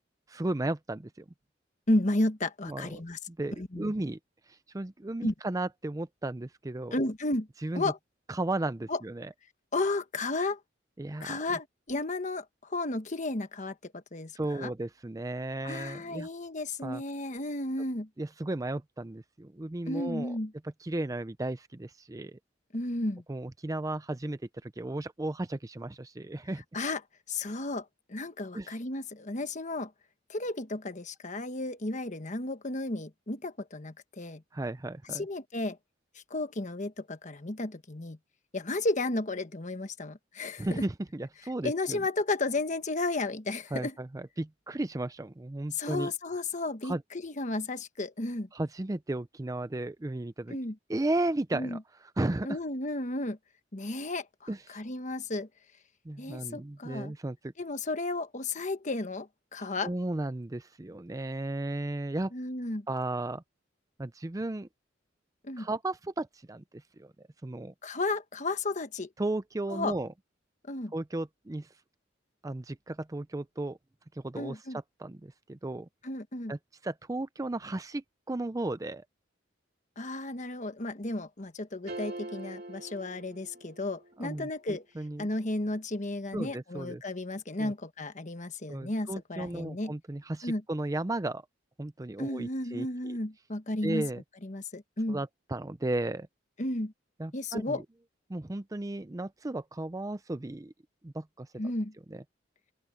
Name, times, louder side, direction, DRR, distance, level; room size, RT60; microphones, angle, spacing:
voice 1, 0.3-1.2 2.7-3.0 3.3-4.2 4.5-7.0 7.6-7.9 8.3-9.3 11.0-11.4 14.3-16.3 16.8-17.0 18.2-20.4 20.8-22.4 23.3-26.6 28.5-28.7 34.5-35.3 40.6-42.0 43.7-46.1 46.8-47.0 48.5-50.6 50.9-51.8 52.2-52.6 54.5-54.8 56.0-57.5 59.8-62.3 62.9-63.4 64.0-64.7 65.6-66.6 67.0-67.7 69.2-70.1 70.9-71.7 72.4-73.8 74.1-74.6 75.0-75.9 76.5-79.0 84.2-85.3 86.3-87.0 87.6-87.7 88.7-91.4 91.8-93.2 93.8-94.2 95.1-96.3 97.2-97.8 98.3-100.7 101.0-101.5 102.1-102.2, right 2 dB, 20° right, 0.5 m, -34 dB
voice 2, 1.9-3.2 3.6-3.9 5.2-5.3 6.9-7.5 7.7-8.0 8.9-9.0 9.7-10.6 11.2-14.3 14.6-14.7 15.6-18.1 19.9-20.5 22.7-23.2 26.7-27.0 27.3-29.9 30.3-34.4 35.1-35.8 36.1-38.2 38.5-40.8 41.6-43.9 45.7-48.5 50.5-50.8 51.5-51.8 52.4-53.4 53.7-55.5 56.2-57.1 57.6-59.9 62.3-62.9 65.4-65.7 67.8-69.1 69.7-69.9 70.6-70.9 74.4-74.8 76.0-76.5 80.0-84.8 85.2-89.9 90.4-90.6 92.2-94.1 94.4-95.2 96.6-96.9 97.3-97.8 101.6-101.9, left 2 dB, 40° left, 1.3 m, -33 dB
sound 1, 81.9-84.1, right 1 dB, 55° right, 2.7 m, -42 dB
open air
head